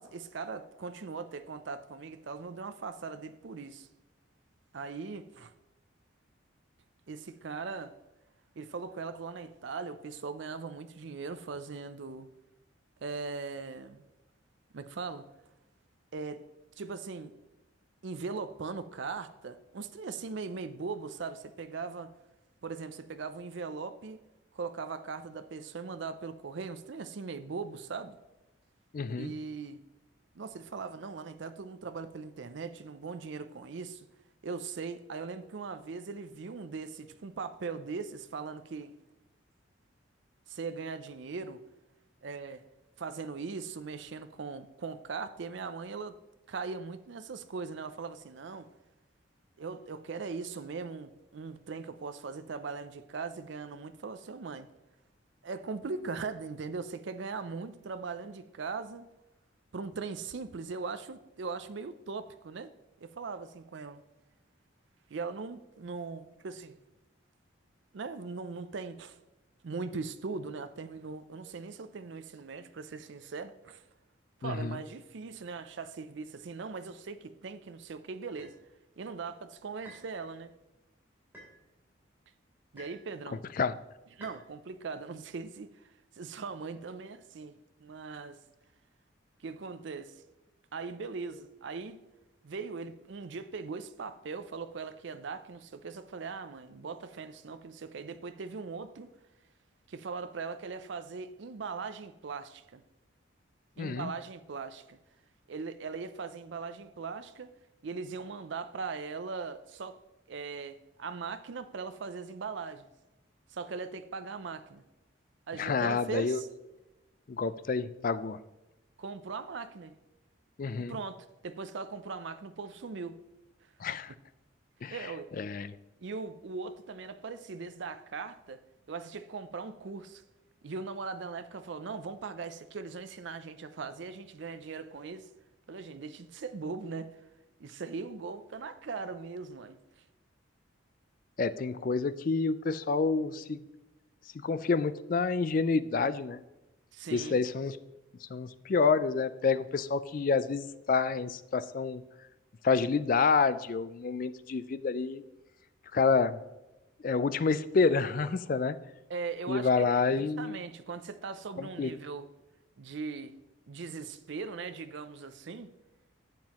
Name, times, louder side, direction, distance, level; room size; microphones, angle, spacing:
voice 1, 0.0-3.9 4.7-5.5 7.1-7.9 8.6-12.3 13.0-14.0 14.7-15.3 16.1-16.4 16.8-17.3 18.0-22.1 22.6-24.2 24.5-28.1 29.2-29.8 30.4-34.1 34.4-38.9 40.5-41.6 42.2-42.6 43.0-46.2 46.5-48.7 49.6-54.7 55.4-59.0 59.7-62.7 63.0-64.0 65.1-66.8 67.9-69.2 69.6-73.8 74.4-78.5 79.0-80.5 82.7-83.5 84.2-85.9 86.2-88.4 89.4-90.2 90.7-92.0 92.4-99.1 99.9-102.8 103.8-105.0 105.5-107.5 107.8-110.0 110.3-112.9 113.5-114.8 115.5-116.5 119.0-119.9 120.9-123.2 124.9-125.3 126.0-128.6 128.9-130.2 130.6-135.3 135.7-137.2 137.6-140.0 146.9-147.5 159.1-162.3 162.8-163.4 163.7-165.7, right 4 dB, 65° right, 0.5 m, -40 dB
voice 2, 28.9-29.3 74.4-74.8 83.6-83.7 103.8-104.1 115.6-116.4 117.3-118.4 120.6-121.0 123.8-124.1 124.8-125.0 125.4-125.7 141.4-143.6 144.4-146.4 147.1-147.8 148.2-152.0 152.6-155.2 155.9-156.4 157.0-158.8 159.5-160.6 161.6-161.9, left 4 dB, 45° left, 0.3 m, -28 dB
sound 1, 78.4-78.6 79.8-80.1 81.3-81.5 82.8-83.1 84.2-84.4, equal, 10° right, 3.3 m, -50 dB
11.5 x 7.6 x 3.0 m
head